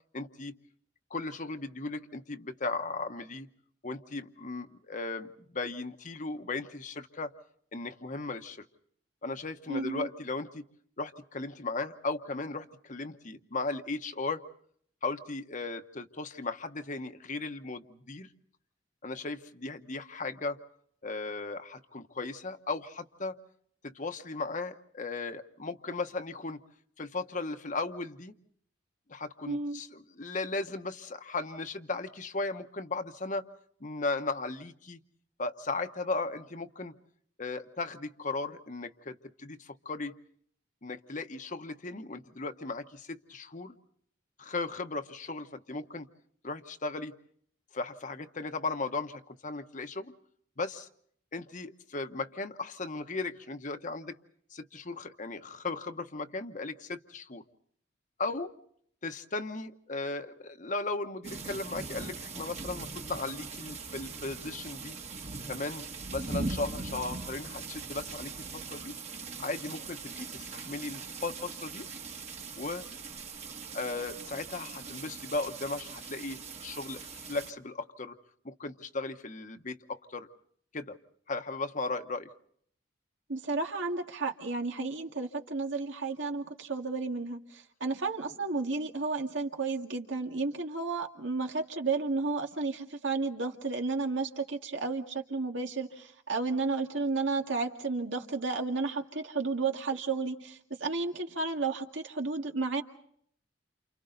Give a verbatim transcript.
أنتِ كل شغل بيديه لِك أنتِ بتعمليه، وأنتِ م آآ بيّنتِ له وبيّنتِ للشركة إنِّك مهمة للشركة. أنا شايف إن اهم. دلوقتي لو أنتِ رُحتِ اتكلمتِ معاه أو كمان رُحتِ اتكلمتِ مع الHR حاولتِ آآ تتواصلي مع حد تاني غير المدير، أنا شايف دي دي حاجة آآ هتكون كويسة، أو حتى تتواصلي معاه آآ ممكن مثلًا يكون في الفترة اللي في الأول دي هتكون إمم. س لا لازم بس هنشِد عليكِ شوية، ممكن بعد سَنة ن نعلّيكِ، فساعتها بقى أنتِ ممكن آآ تاخدي القرار إنِّك تبتدي تفكّري إنِّك تلاقي شغل تاني، وأنتِ دلوقتي معاكِ ست شهور خ خبرة في الشغل، فأنتِ ممكن تروحي تشتغلي في ح في حاجات تانية. طبعًا الموضوع مش هيكون سهل إنِّك تلاقي شغل، بس أنتِ في مكان أحسن من غيرِك، عشان أنتِ دلوقتي عندِك ست شهور خ يعني خ خبرة في المكان بقى لِك ست شهور، أو تستني آآ لو لو المدير اتكلم معاكِ قال لِك إحنا مثلًا المفروض نعلّيكِ في الposition دي كمان مثلًا شهر، شهرين هتشِد بس عليكِ الفترة دي، عادي ممكن تبقي تستحملي الف الفترة دي، و آآ ساعتها هتنبسطي بقى قدّام عشان هتلاقي الشغل flexible أكتر، ممكن تشتغلي في البيت أكتر، كده. ح حابب أسمع رأي رأيِك. بصراحة عندك حق، يعني حقيقي أنت لفتت نظري لحاجة أنا ما كنتش واخدة بالي منها، أنا فعلًا أصلًا مديري هو إنسان كويس جدًا، يمكن هو ما خدش باله إن هو أصلًا يخفف عني الضغط، لإن أنا ما اشتكيتش أوي بشكل مباشر، أو إن أنا قُلت له إن أنا تعبت من الضغط ده، أو إن أنا حطيت حدود واضحة لشغلي، بس أنا يمكن فعلًا لو حطيت حدود معاه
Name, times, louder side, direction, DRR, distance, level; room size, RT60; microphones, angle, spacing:
voice 1, 0.1-0.6 1.1-3.5 3.8-7.3 7.7-8.6 9.2-10.6 11.0-14.4 15.0-18.3 19.0-20.6 21.0-23.4 23.8-26.6 27.0-28.3 29.1-33.5 33.8-35.0 35.4-36.9 37.4-40.2 40.8-43.7 44.4-46.1 46.4-47.2 47.7-50.1 50.6-50.9 51.3-54.2 54.5-57.4 58.2-58.5 59.0-65.0 65.5-65.8 66.1-69.0 69.4-71.9 72.6-72.9 73.7-78.2 78.4-80.3 80.7-80.9 81.3-82.3, left 3 dB, 45° left, 8 dB, 1.2 m, -36 dB
voice 2, 9.7-10.1 29.5-29.8 83.3-102.8, right 3 dB, 85° right, 3 dB, 2.2 m, -32 dB
sound 1, 61.2-77.5, right 3 dB, 35° right, 1.6 m, -41 dB
29.5 x 29.0 x 4.0 m, 0.64 s
head